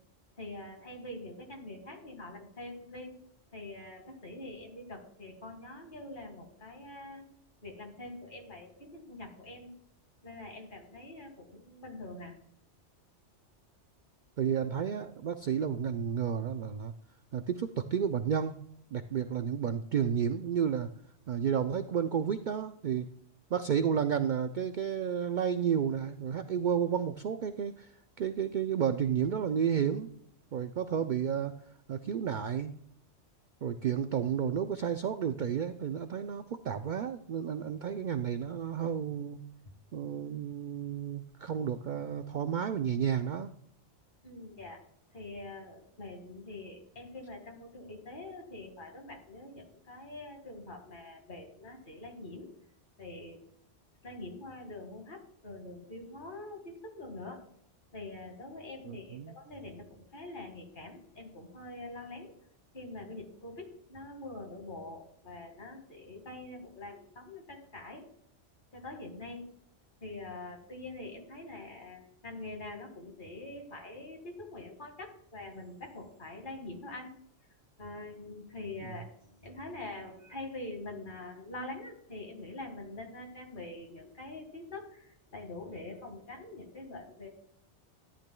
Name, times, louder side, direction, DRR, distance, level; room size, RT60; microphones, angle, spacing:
voice 1, 0.3-3.2 3.5-7.2 7.6-9.8 10.2-12.4 39.7-39.8 44.2-44.8 45.1-52.5 53.0-53.4 54.0-57.5 57.9-62.3 62.7-68.1 68.7-69.5 70.0-77.1 77.8-87.3, left 2 dB, 45° left, 2 dB, 2.0 m, -45 dB
voice 2, 14.4-16.9 17.3-18.6 18.9-20.9 21.3-23.1 23.5-27.9 28.2-30.1 30.5-31.5 31.9-32.7 33.6-39.4 39.9-43.5 58.9-59.3, right 8 dB, 60° right, 9 dB, 0.5 m, -31 dB
13.5 x 10.0 x 2.3 m, 0.70 s
omnidirectional pair, 1.2 m